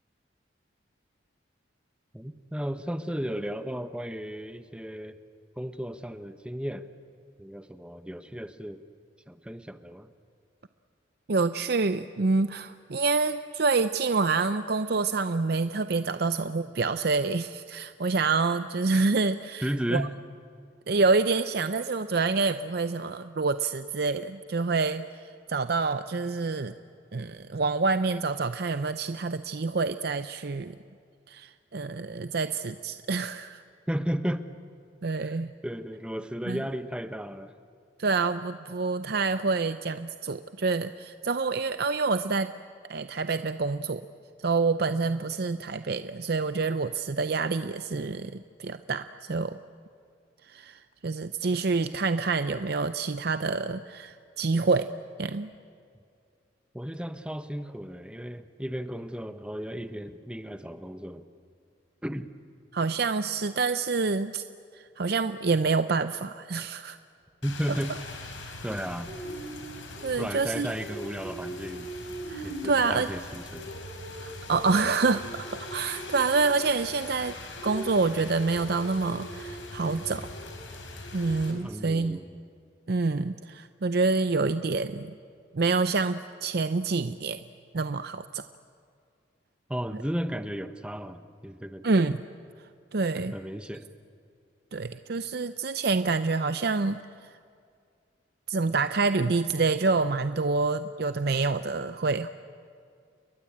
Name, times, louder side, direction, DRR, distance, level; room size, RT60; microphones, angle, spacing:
voice 1, 2.1-5.2 5.6-6.8 7.4-8.8 9.3-10.1 19.6-20.1 33.9-34.4 35.2-35.4 35.6-37.5 44.8-44.9 56.7-61.2 62.0-62.3 67.4-68.2 68.6-69.1 70.2-71.9 72.4-73.7 81.6-82.4 89.7-91.8 93.3-93.9, equal, 5° right, 10 dB, 1.0 m, -34 dB
voice 2, 11.3-20.1 20.9-26.8 27.1-30.8 31.3-33.6 35.0-35.5 36.5-36.6 38.0-42.5 42.9-44.0 44.4-49.6 50.4-54.9 55.2-55.5 62.7-64.4 64.7-67.0 70.0-70.7 72.3-73.1 74.2-77.4 77.6-80.3 81.1-82.2 82.9-85.1 85.5-87.4 87.7-88.4 91.8-92.2 92.9-93.3 94.7-97.4 98.5-102.3, right 4 dB, 55° right, 11 dB, 0.6 m, -27 dB
Rain, 67.4-81.5, left 1 dB, 85° left, 5.1 m, -40 dB
30.0 x 22.0 x 8.6 m, 2.3 s
head